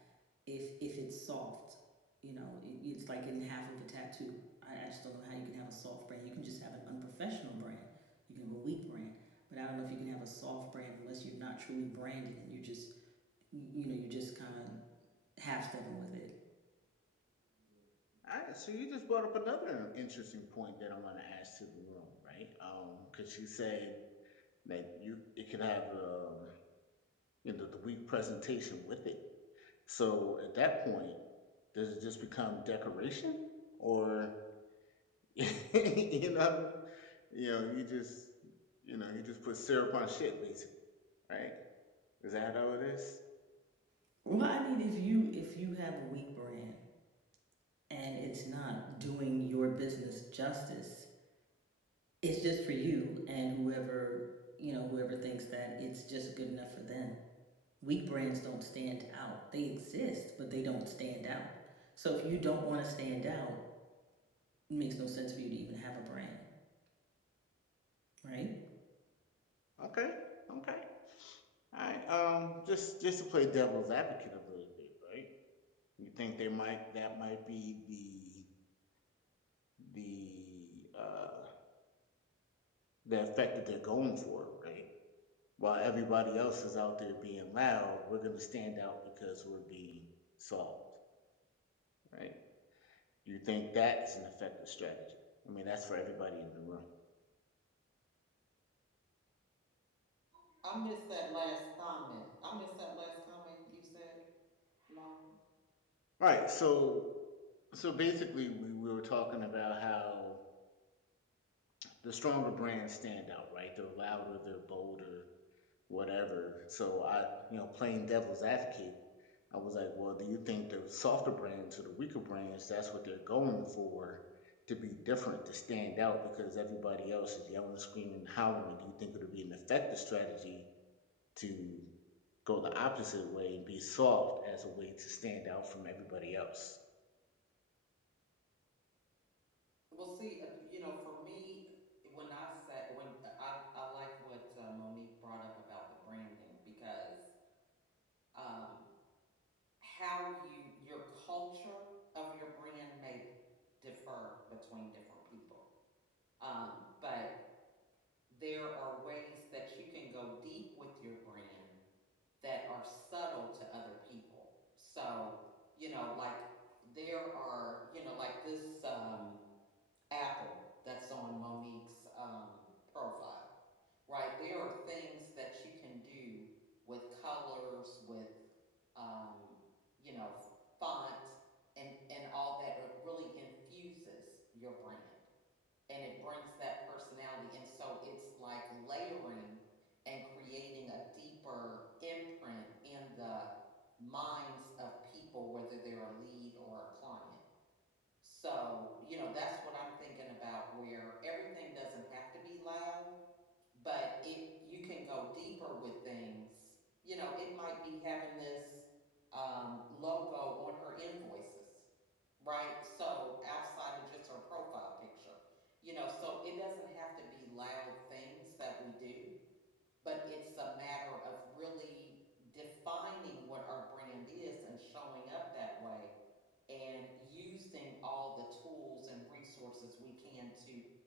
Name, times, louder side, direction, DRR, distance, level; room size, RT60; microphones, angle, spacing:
voice 1, 0.5-1.6 2.2-4.4 4.6-7.9 8.3-9.1 9.5-12.9 13.5-14.8 15.4-16.3 44.2-46.8 47.9-51.0 52.2-54.2 54.6-57.2 57.8-61.5 62.0-63.6 64.7-66.5 68.2-68.5, right 3 dB, 55° right, 2 dB, 0.4 m, -40 dB
voice 2, 18.2-24.0 24.7-26.5 27.4-29.2 29.6-31.2 31.7-33.4 33.8-34.3 35.4-38.2 38.8-40.7 41.3-41.5 42.2-43.1 69.8-70.2 70.5-70.8 71.2-71.4 71.7-75.3 76.0-78.4 79.8-81.5 83.1-84.9 85.6-90.0 90.4-90.7 92.1-92.3 93.3-95.0 95.5-96.8 106.2-107.1 107.7-110.4 111.8-115.2 115.9-118.9 119.5-124.2 124.7-130.6 131.4-131.9 132.5-136.8, left 5 dB, 70° left, 8 dB, 0.3 m, -38 dB
voice 3, 100.3-104.2 104.8-105.4 139.9-141.6 142.0-147.1 148.3-148.8 149.8-151.8 152.1-153.2 153.8-155.6 156.4-157.3 158.3-161.7 162.4-164.4 164.8-165.3 165.8-166.3 166.8-169.4 170.1-170.5 170.8-172.6 172.9-173.5 174.1-176.5 176.9-178.3 178.9-179.6 180.0-180.3 180.8-181.3 181.8-184.2 184.5-185.2 185.9-189.6 190.1-193.5 194.0-197.4 198.2-203.1 203.7-206.5 207.0-208.7 209.3-211.7 212.4-215.4 215.8-219.3 220.0-226.1 226.7-230.8, right 2 dB, 20° right, -2 dB, 0.7 m, -47 dB
7.2 x 2.7 x 2.4 m, 1.3 s
head